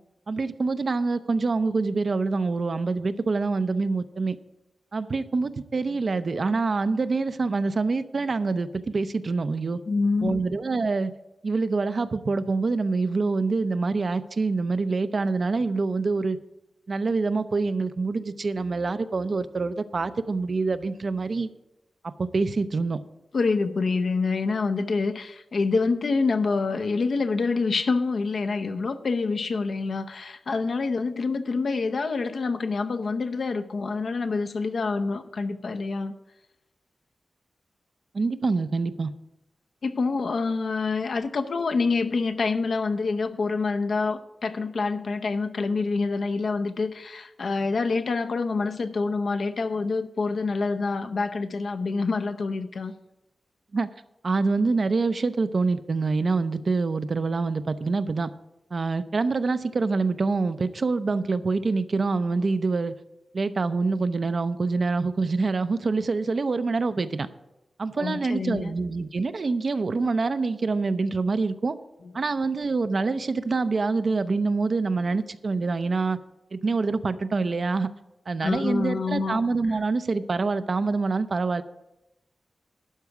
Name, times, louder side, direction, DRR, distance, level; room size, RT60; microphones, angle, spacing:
voice 1, 0.3-4.4 4.9-9.8 10.2-11.1 11.4-16.4 16.9-21.5 22.0-23.0 38.1-39.1 53.7-53.9 54.2-58.3 58.7-62.9 63.3-67.3 67.8-71.8 72.1-76.2 76.5-77.9 78.3-81.6, right 3 dB, 55° right, 11 dB, 0.5 m, -26 dB
voice 2, 9.9-10.4 23.3-36.1 39.8-52.9 68.0-68.7 78.4-79.4, left 4 dB, 65° left, 7 dB, 0.7 m, -26 dB
12.0 x 4.8 x 8.1 m, 0.94 s
wide cardioid pair, 95°, 0 cm